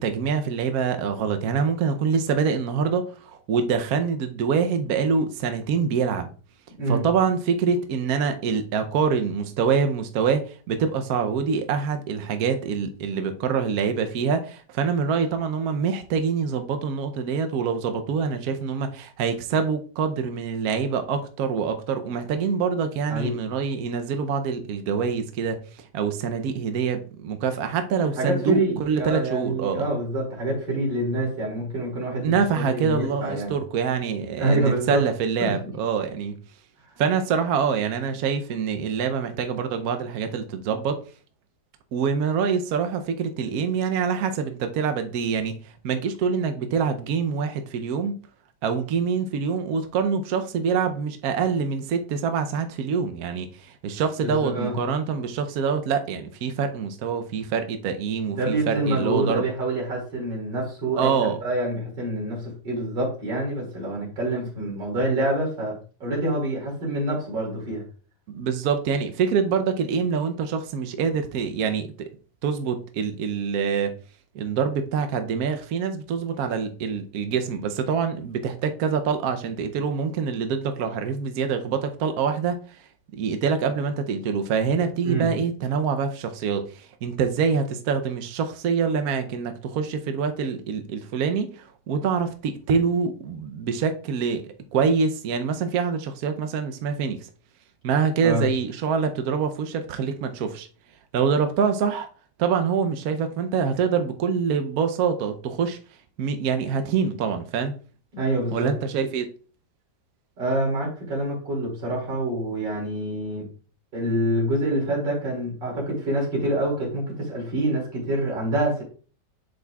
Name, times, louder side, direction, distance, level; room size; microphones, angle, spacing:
voice 1, 0.0-6.3 6.9-25.6 25.9-29.8 32.2-36.4 37.0-41.0 41.9-48.2 48.6-59.4 60.9-61.4 68.3-72.1 72.4-73.9 74.3-82.6 83.1-94.4 94.7-97.3 97.8-100.7 101.1-102.1 102.4-105.8 106.2-107.7 108.5-109.3, right 6 dB, 65° right, 1.1 m, -25 dB
voice 2, 28.1-33.5 34.4-35.1 35.4-35.7 54.2-54.8 58.3-67.8 85.0-85.3 98.2-98.4 108.1-108.8 110.4-113.4 113.9-118.8, right 1 dB, 85° right, 3.0 m, -26 dB
7.6 x 6.6 x 2.3 m
omnidirectional pair, 1.9 m